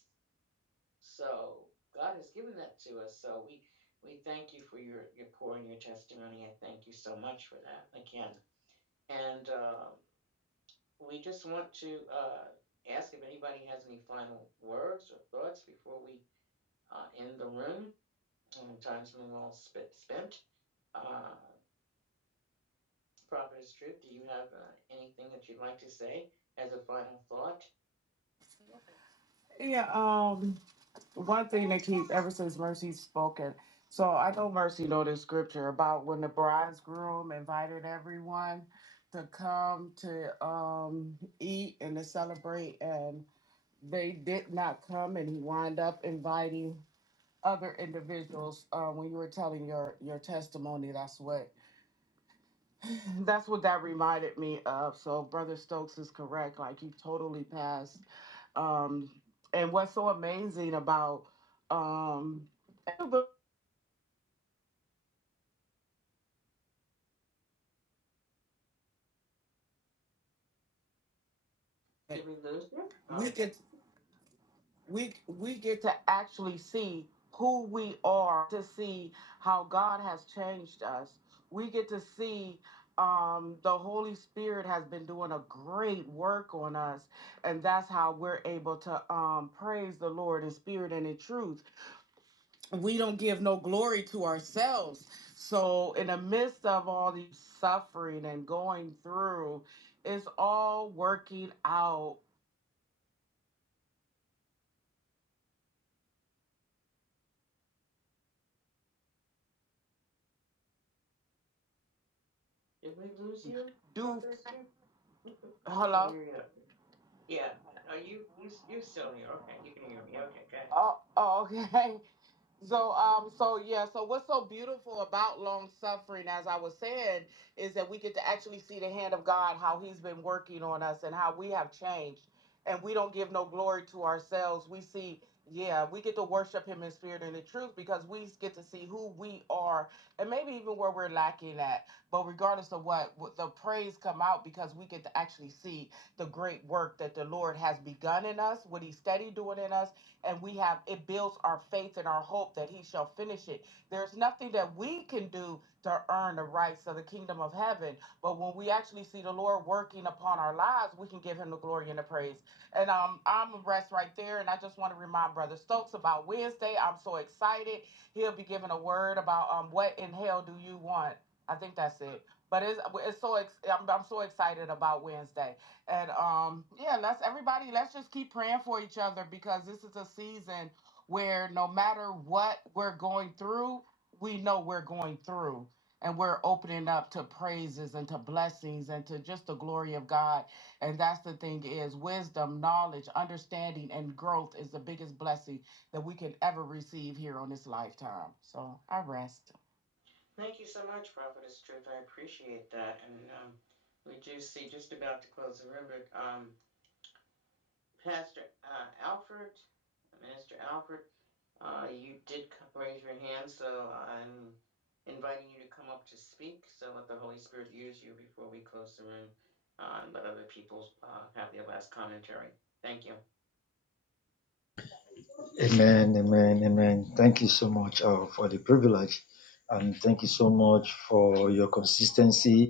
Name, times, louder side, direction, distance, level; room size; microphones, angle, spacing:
voice 1, 1.0-1.7 1.9-3.6 4.0-8.4 9.1-10.0 11.0-12.5 12.8-16.2 16.9-17.9 18.5-20.3 20.9-21.5 23.3-26.2 26.6-27.6 72.1-73.3 112.8-113.7 114.0-114.6 115.7-116.4 117.3-120.7 200.4-203.5 204.0-206.5 208.0-209.5 210.1-211.0 211.6-214.5 215.1-219.3 219.8-222.5 222.8-223.2, right 2 dB, 65° right, 1.8 m, -43 dB
voice 2, 29.5-30.6 31.1-33.5 33.9-43.2 43.8-46.8 47.4-51.5 52.8-59.1 59.5-61.2 61.7-62.5 62.9-63.3 72.1-72.2 73.1-73.5 74.9-77.0 77.3-81.1 81.5-92.0 92.7-102.2 114.0-114.2 115.7-116.1 120.7-122.0 122.6-132.2 132.7-135.2 135.5-149.9 150.2-155.6 155.8-171.1 171.5-172.2 172.5-180.7 181.1-183.8 184.2-185.7 186.0-199.3, right 3 dB, 20° right, 0.5 m, -34 dB
voice 3, 225.4-229.2 229.7-232.6, left 4 dB, 40° left, 0.4 m, -24 dB
6.6 x 2.8 x 2.3 m
head